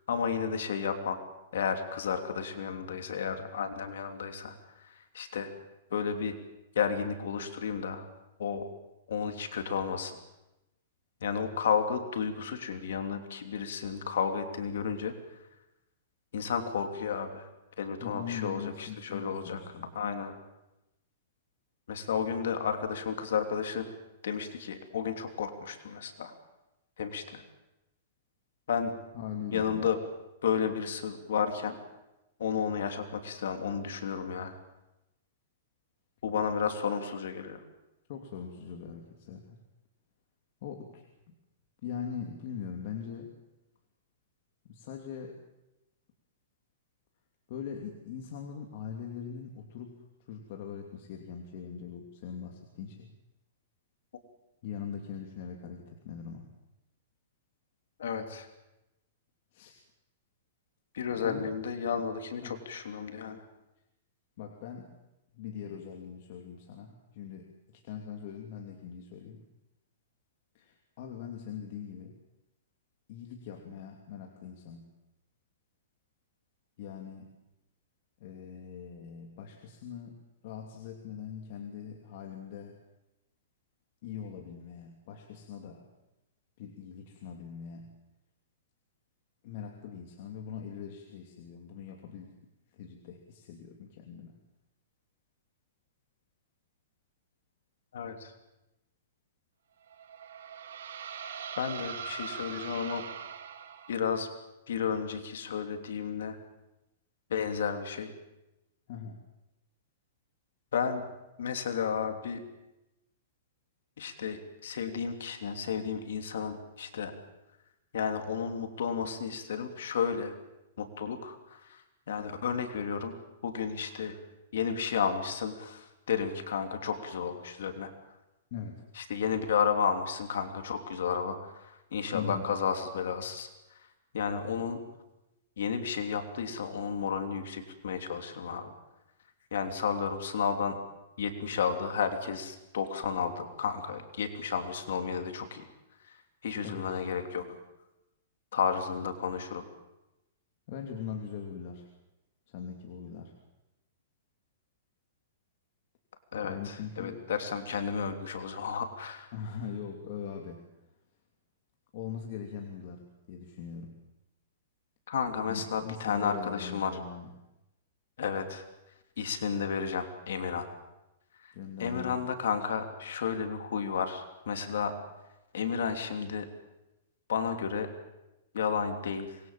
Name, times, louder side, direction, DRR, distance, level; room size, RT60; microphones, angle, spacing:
voice 1, 0.1-1.2 1.5-5.5 5.9-6.4 6.7-8.0 8.4-8.7 9.1-10.2 11.2-15.4 16.3-17.5 17.8-19.6 19.9-20.4 21.9-23.9 24.2-26.3 27.0-27.4 28.7-28.9 29.5-30.0 30.4-31.8 32.4-34.6 36.2-37.6 58.0-58.5 60.9-63.4 97.9-98.3 101.6-103.0 103.9-104.3 104.7-106.4 107.3-108.1 110.7-111.0 111.4-112.4 114.0-117.1 117.9-120.3 120.8-123.1 123.4-124.2 124.5-127.9 129.0-133.8 134.1-134.8 135.6-138.7 139.5-140.8 141.2-145.7 146.0-146.2 146.4-147.4 148.5-149.6 156.3-159.3 165.1-167.0 168.2-168.6 169.2-170.7 171.4-171.5 171.8-174.9 175.5-176.5 177.3-177.9 178.5-179.4, left 7 dB, 85° left, 6 dB, 3.1 m, -32 dB
voice 2, 18.0-19.9 29.1-29.9 38.1-39.6 40.6-41.0 41.8-43.3 44.7-45.4 47.5-49.9 50.2-53.1 54.6-56.5 59.5-59.7 61.1-61.5 61.9-62.0 62.4-62.6 64.4-64.9 65.3-69.4 70.5-72.2 73.1-74.9 76.8-77.3 78.2-80.2 80.4-82.8 84.0-85.9 86.6-87.9 89.4-92.3 92.7-94.4 108.9-109.2 128.5-128.8 132.1-132.4 146.6-147.0 150.7-151.9 152.5-153.3 156.5-157.2 159.3-160.7 161.9-164.0 165.5-167.3 171.5-172.2, left 7 dB, 50° left, 2 dB, 3.0 m, -41 dB
sound 1, 99.9-104.2, right 7 dB, 90° right, 3.1 m, -41 dB
26.0 x 21.5 x 7.6 m, 0.94 s
hypercardioid pair, 160°, 0 cm